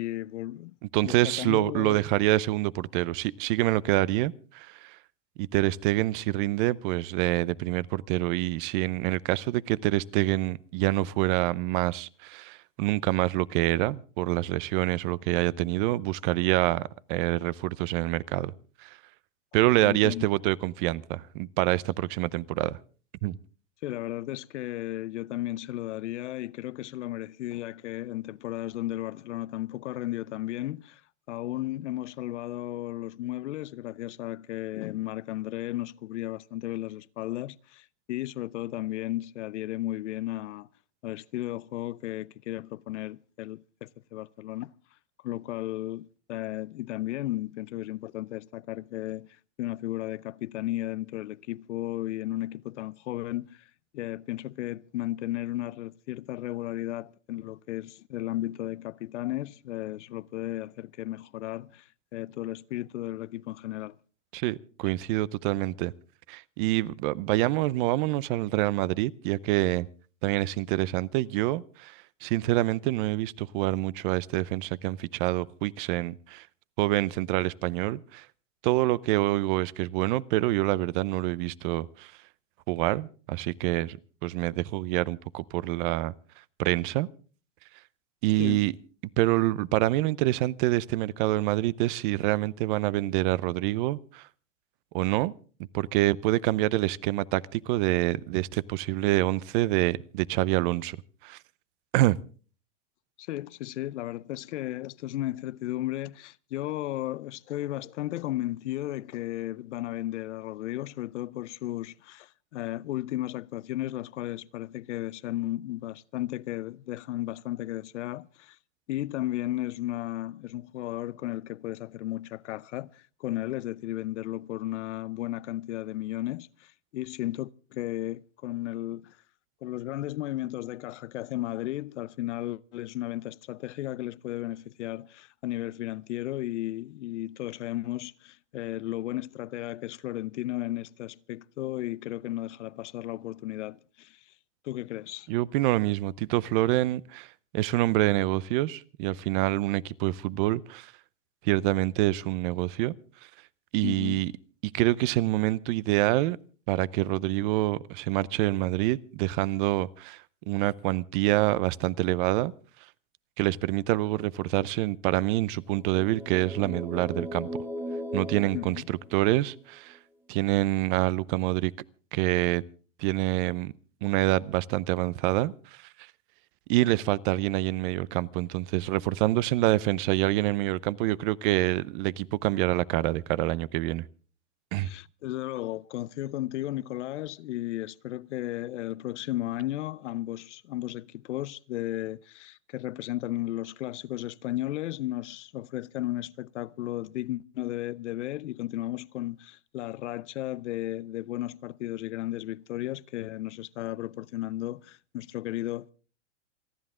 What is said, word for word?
Entonces lo, lo dejaría de segundo portero. Sí, sí que me lo quedaría. Y Ter Stegen, si rinde, pues de, de primer portero. Y si en, en el caso de que Ter Stegen ya no fuera más, nunca más lo que era, por las lesiones o lo que haya tenido, buscaría eh, refuerzos en el mercado. Pero le daría este voto de confianza para esta próxima temporada. Sí, la verdad es que yo también se lo daría y creo que se lo ha merecido, ya que en temporadas donde el Barcelona tampoco ha rendido tan bien, aún hemos salvado los muebles gracias a que Marc-André nos cubría bastante bien las espaldas y sobre todo también se adhiere muy bien a, al estilo de juego que, que quiere proponer el F C Barcelona. Con lo cual, eh, y también pienso que es importante destacar que tiene una figura de capitanía dentro del equipo y en un equipo tan joven. Eh, pienso que mantener una cierta regularidad en lo que es el ámbito de capitanes eh, solo puede hacer que mejorar eh, todo el espíritu del equipo en general. Sí, coincido totalmente. Y vayamos, movámonos al Real Madrid, ya que también es interesante. Yo, sinceramente, no he visto jugar mucho a este defensa que han fichado, Huijsen, joven central español. Todo lo que oigo es que es bueno, pero yo la verdad no lo he visto jugar, así que pues me dejo guiar un poco por la prensa. Y, sí. Pero para mí lo interesante de este mercado del Madrid es si realmente van a vender a Rodrigo o no, porque puede cambiar el esquema táctico de, de este posible once de, de Xabi Alonso. Sí, sí, sí, la verdad es que esto es una incertidumbre. Yo estoy bastante convencido de que van a vender a Rodrigo, sobre todo por sus eh, últimas actuaciones, las cuales parece que desean bastante, que dejan bastante que desear. Y también es, una, es un jugador con el que puedes hacer mucha caja con él, es decir, venderlo por una buena cantidad de millones. Y siento que con el... Por los grandes movimientos de caja que hace Madrid, al final es una venta estratégica que les puede beneficiar a nivel financiero y, y todos sabemos eh, lo buen estratega que es Florentino en este aspecto y creo que no dejará pasar la oportunidad. ¿Tú qué crees? Yo opino lo mismo. Tito Floren es un hombre de negocios y al final un equipo de fútbol ciertamente es un negocio y, y creo que es el momento ideal para que Rodrigo se marche del Madrid, dejando una cuantía bastante elevada que les permita luego reforzarse, en, para mí, en su punto débil, que es la medular del campo. No tienen constructores, tienen a Luka Modric, que tiene una edad bastante avanzada, y les falta alguien ahí en medio del campo. Entonces, reforzándose en la defensa y alguien en medio del campo, yo creo que el equipo cambiará la cara de cara al año que viene. Desde luego, coincido contigo, Nicolás, y espero que el próximo año ambos, ambos equipos de, que representan los clásicos españoles nos ofrezcan un espectáculo digno de, de ver y continuamos con la racha de, de buenos partidos y grandes victorias que nos está proporcionando nuestro querido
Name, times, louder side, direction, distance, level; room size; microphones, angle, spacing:
voice 1, 0.0-0.7 1.0-2.0 19.8-20.3 23.8-31.0 31.3-40.7 41.0-44.7 45.2-49.3 49.6-53.6 53.9-61.8 62.1-64.0 88.4-88.7 103.2-118.6 118.9-129.1 129.6-144.2 144.6-145.3 153.8-154.2 168.5-168.8 184.8-205.9, left 15 dB, 70° left, 0.6 m, -34 dB
voice 2, 0.9-5.0 5.4-18.5 18.8-19.0 19.5-22.8 23.2-23.4 64.3-65.9 66.3-69.9 70.2-76.5 76.8-78.3 78.6-82.1 82.7-84.0 84.2-86.1 86.6-87.1 88.2-88.7 89.2-94.3 94.9-95.3 95.7-101.0 101.2-101.4 101.9-102.2 145.3-147.3 147.5-150.9 151.4-153.0 153.7-154.3 154.6-156.4 156.7-162.5 163.4-167.5 168.1-170.0 170.3-171.7 172.1-172.6 173.0-173.7 174.0-175.8 176.7-184.0 184.7-184.9, right 17 dB, 45° right, 0.6 m, -26 dB
sound 1, 165.7-169.6, equal, 5° right, 1.6 m, -37 dB
28.0 x 10.5 x 3.7 m
hypercardioid pair, 130°, 37 cm